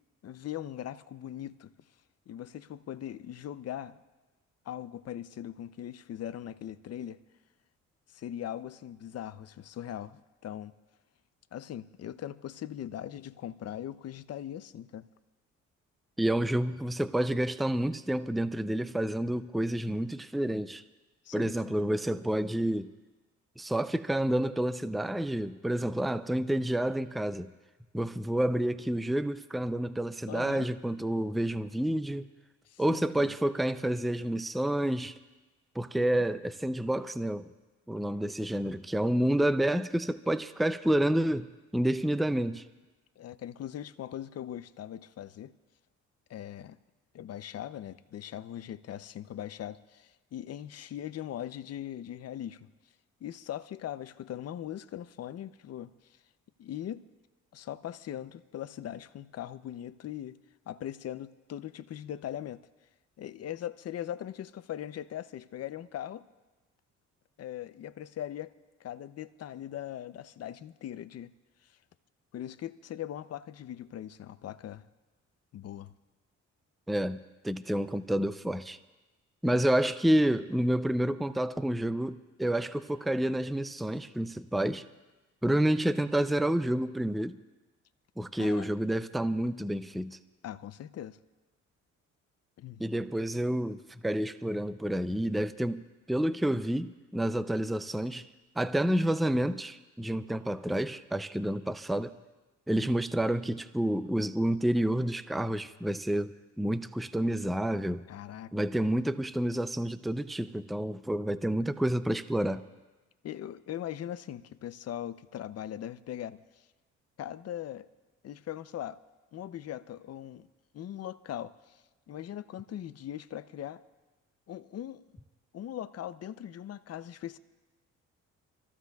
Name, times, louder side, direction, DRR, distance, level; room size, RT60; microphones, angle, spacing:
voice 1, 0.2-1.7 2.3-4.0 4.7-7.2 8.1-10.7 11.5-15.1 21.2-21.8 30.3-30.7 32.7-33.3 35.9-36.2 43.2-45.5 46.3-46.8 47.1-52.7 53.2-55.9 56.6-57.1 57.5-60.4 60.7-62.6 63.2-66.2 67.4-68.5 68.8-71.3 72.3-74.9 75.5-75.9 79.5-79.6 88.3-88.7 90.4-91.2 92.6-92.8 108.1-108.5 113.2-116.4 117.2-117.9 118.2-119.0 119.3-120.5 120.7-121.8 122.1-123.8 124.5-125.0 125.5-127.4, left 11 dB, 55° left, 14 dB, 0.6 m, -40 dB
voice 2, 16.2-20.8 21.3-22.9 23.6-27.5 27.9-32.3 32.8-35.2 35.8-37.5 37.9-42.6 76.9-77.2 77.4-78.8 79.4-84.8 85.4-87.4 88.2-90.2 92.8-95.8 96.1-98.3 98.6-102.1 102.7-108.0 108.5-112.6, right 1 dB, ahead, 12 dB, 0.4 m, -29 dB
27.5 x 15.0 x 2.3 m, 1.2 s
cardioid pair, 90°, 30 cm